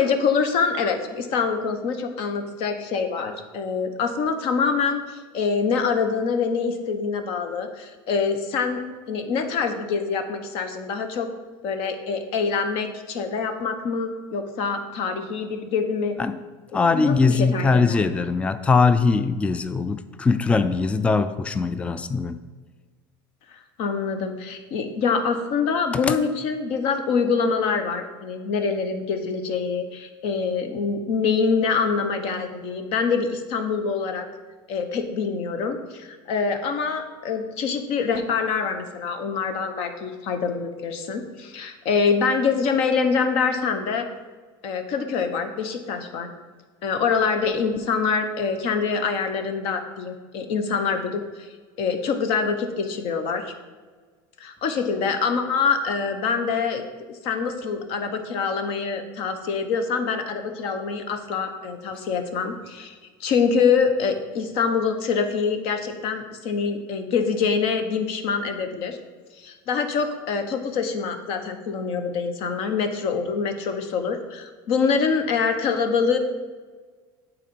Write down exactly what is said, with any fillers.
gelecek olursan evet, İstanbul konusunda çok anlatacak şey var. Ee, aslında tamamen e, ne aradığına ve ne istediğine bağlı. Ee, sen hani ne tarz bir gezi yapmak istersin? Daha çok böyle e, eğlenmek, çevre yapmak mı? Yoksa tarihi bir gezi mi? Ben tarihi geziyi tercih ederim. Ya tarihi gezi olur, kültürel bir gezi daha hoşuma gider aslında benim. Anladım. Ya aslında bunun için bizzat uygulamalar var. Hani nerelerin gezileceği, e, neyin ne anlama geldiği. Ben de bir İstanbullu olarak e, pek bilmiyorum. E, ama e, çeşitli rehberler var mesela. Onlardan belki faydalanabilirsin. E, ben gezeceğim, eğleneceğim dersen de e, Kadıköy var, Beşiktaş var. E, oralarda insanlar e, kendi ayarlarında diyeyim, e, insanlar bulup e, çok güzel vakit geçiriyorlar. O şekilde ama e, ben de sen nasıl araba kiralamayı tavsiye ediyorsan ben araba kiralamayı asla e, tavsiye etmem. Çünkü e, İstanbul'un trafiği gerçekten seni e, gezeceğine bin pişman edebilir. Daha çok e, toplu taşıma zaten kullanıyor burada insanlar. Metro olur, metrobüs olur. Bunların eğer kalabalığı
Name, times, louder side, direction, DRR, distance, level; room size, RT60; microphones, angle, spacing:
voice 1, 0.0-8.8 9.1-11.3 11.6-16.2 16.9-18.0 23.5-34.2 34.7-44.1 44.6-46.3 46.8-51.5 51.8-53.5 54.4-56.8 57.2-69.0 69.4-76.2, left 5 dB, 60° left, 7 dB, 0.9 m, -25 dB
voice 2, 16.7-22.4 26.0-26.1, left 4 dB, 10° left, 11 dB, 0.3 m, -21 dB
8.3 x 4.0 x 5.4 m, 1.4 s
supercardioid pair, 120°, 11 cm